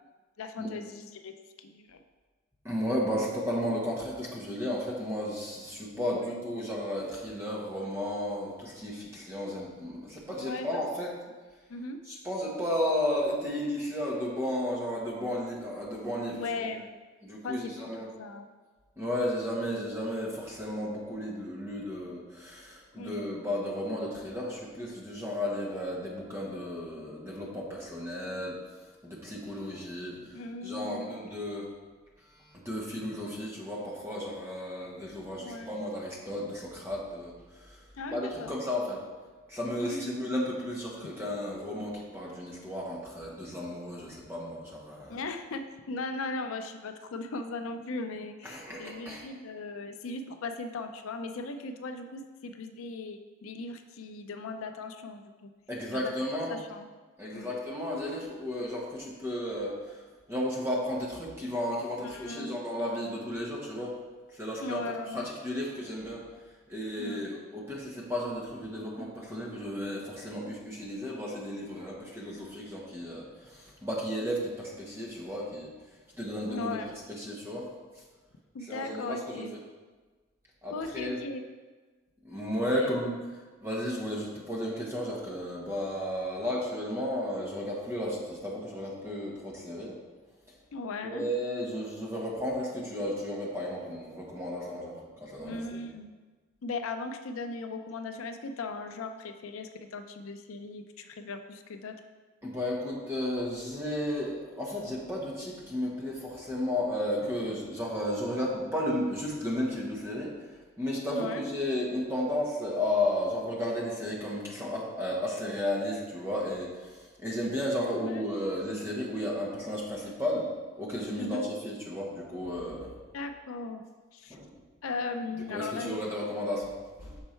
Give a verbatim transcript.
La fantaisie, je dirais tout ce qui est... Ouais, bah, c'est totalement le contraire de ce que je lis. En fait, moi, je suis pas du tout genre euh, thriller, roman, tout ce qui est fiction. j'aime- C'est pas que j'ai Ouais, pas, en fait. mhm. Je pense que j'ai pas été initié à de bons, genre, à de bons, li- à de bons livres, tu vois. Ouais, Du coup, moi j'ai c'est jamais. plutôt ça. Ouais, j'ai jamais, j'ai jamais forcément beaucoup lu de, lu de, Oui. de, bah, de romans, de thrillers. Je suis plus du genre à lire euh, des bouquins de développement personnel, de psychologie, Mhm. genre même de, de philosophie, tu vois, parfois, genre euh, des ouvrages, je sais pas Ouais. moi, d'Aristote, de Socrate, euh, Ah, bah, des trucs comme d'accord. ça en fait. Ça me Mhm. stimule un peu plus genre, que- qu'un roman qui parle d'une histoire entre deux amoureux, je sais pas moi, genre. euh, Non, non, non, moi je suis pas trop dans ça non plus, mais je veux dire, euh, c'est juste pour passer le temps, tu vois. Mais c'est vrai que toi, du coup, c'est plus des, des livres qui demandent l'attention, du coup, qui demandent la Exactement, concentration. exactement, des livres où, euh, genre, que tu peux, euh, genre, où tu vas apprendre des trucs qui vont, qui vont t'être utiles, Mhm. genre, dans la vie de tous les jours, tu vois. C'est l'aspect, en fait, Ouais, ouais. pratique du livre que j'aime bien. Et Mhm. au pire, si c'est pas genre des trucs de développement personnel que je vais forcément plus utiliser, bah, c'est des livres un peu philosophiques, genre, qui, euh, bah, qui élèvent tes perspectives, tu vois, qui, qui te donnent de nouvelles Ouais. perspectives, tu vois. C'est en général D'accord, ce que je ok. fais. Ok, Après, ok. ouais, Et... comme, vas-y, je voulais juste te poser une question, genre que, bah, là, actuellement, euh, je regarde plus, là, je je t'avoue que je regarde plus trop de séries. Ouais. Mais je, je vais reprendre, est-ce que tu as, tu aurais, par exemple, une recommandation, genre, concernant les séries? Hmm. Ben, avant que je te donne une recommandation, est-ce que tu as un genre préféré? Est-ce que tu as un type de série que tu préfères plus que d'autres? Bah, écoute, euh, j'ai, en fait, j'ai pas de type qui me plaît forcément, euh, que, genre, euh, je regarde pas le, juste le même type de série, mais je t'avoue que Ouais. j'ai une tendance à, genre, regarder des séries comme qui sont euh, assez réalistes, tu vois, et, et j'aime bien, genre, Ouais. où, euh, les séries où il y a un personnage principal auquel je Mhm. m'identifie, tu vois, du coup, euh, D'accord. du Euh, coup, est-ce alors que là, tu aurais des recommandations?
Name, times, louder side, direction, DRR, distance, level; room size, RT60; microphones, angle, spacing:
voice 1, 0.4-2.0 6.0-6.4 10.3-10.8 11.7-12.0 16.3-16.9 17.4-18.5 22.9-23.4 30.3-31.2 35.4-35.7 38.0-38.5 39.8-40.2 45.1-55.5 55.9-56.1 56.5-56.9 57.3-57.5 62.1-62.5 64.6-65.2 67.0-67.3 76.5-77.0 78.5-79.5 80.7-81.4 82.7-82.9 90.7-91.3 95.4-96.1 96.6-102.0 111.1-111.4 117.9-118.2 121.2-121.4 123.1-123.8 124.1-124.4 124.8-126.0, left 3 dB, 90° left, 7 dB, 0.5 m, -38 dB
voice 2, 2.6-11.1 12.1-16.4 17.2-18.1 19.0-28.6 29.0-30.3 30.6-31.7 32.5-37.8 38.1-39.0 39.5-45.1 48.4-49.2 55.7-56.5 57.2-60.0 60.3-64.0 64.3-64.8 65.1-66.2 66.7-75.7 76.2-76.8 77.2-77.7 78.6-79.4 80.6-81.2 82.2-83.1 83.6-90.0 91.0-95.0 95.2-95.8 102.4-110.3 110.8-120.5 120.8-122.9 124.3-124.5 125.5-127.2, left 1 dB, 15° right, -4 dB, 1.2 m, -33 dB
6.5 x 4.5 x 4.4 m, 1.3 s
head